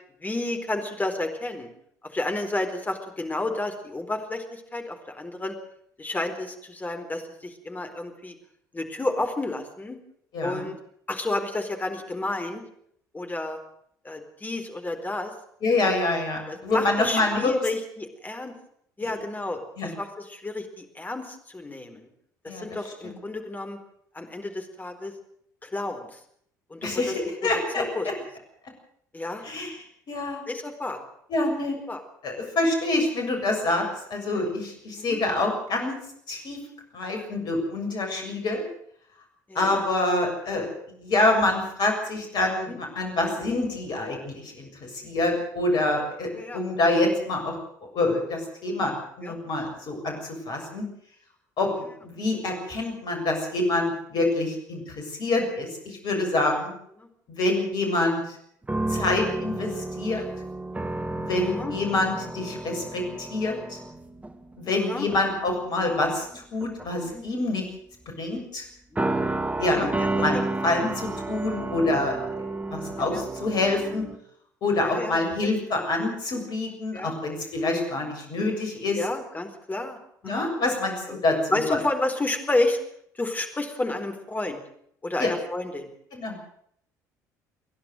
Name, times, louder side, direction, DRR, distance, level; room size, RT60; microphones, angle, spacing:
voice 1, 0.2-1.7 2.1-5.5 6.0-8.4 8.7-10.0 10.4-10.8 11.1-12.6 13.1-13.6 14.0-15.3 15.8-16.1 16.5-18.5 19.0-22.1 22.4-23.8 24.1-25.1 25.6-26.2 26.7-27.1 27.8-28.1 29.1-29.4 30.5-31.0 31.9-32.0 34.3-34.5 35.0-35.2 39.5-39.8 42.7-42.8 46.3-46.6 49.2-49.3 57.0-57.1 59.3-59.4 61.4-61.7 63.6-63.7 64.7-65.1 67.1-67.2 68.9-69.0 69.6-70.4 72.1-72.2 73.0-73.2 74.8-75.5 76.9-77.1 78.0-78.1 79.0-80.0 80.2-80.5 81.1-81.2 81.5-82.8 83.1-84.6 85.0-85.9, left 2 dB, 20° left, 5 dB, 4.3 m, -31 dB
voice 2, 10.3-10.7 15.6-17.5 19.8-19.9 22.5-22.7 23.0-23.2 26.8-27.8 29.4-29.8 30.1-30.4 31.3-31.8 32.2-33.9 34.1-35.9 36.3-36.6 36.9-38.6 39.6-40.7 41.0-47.6 47.9-50.9 51.6-51.7 52.0-56.7 57.3-58.4 58.9-60.3 61.2-63.8 64.6-66.3 66.5-67.6 68.2-68.6 69.6-69.9 70.2-72.2 72.7-74.1 74.6-79.0 80.2-81.6 85.2-85.3 86.1-86.4, left 2 dB, 50° left, 3 dB, 7.1 m, -26 dB
sound 1, 58.6-64.8 65.1-65.4 66.3-67.1 69.0-74.2, right 2 dB, 15° right, 2.3 m, -31 dB
29.5 x 11.0 x 7.9 m, 0.69 s
figure-of-eight pair, 55°, 9 cm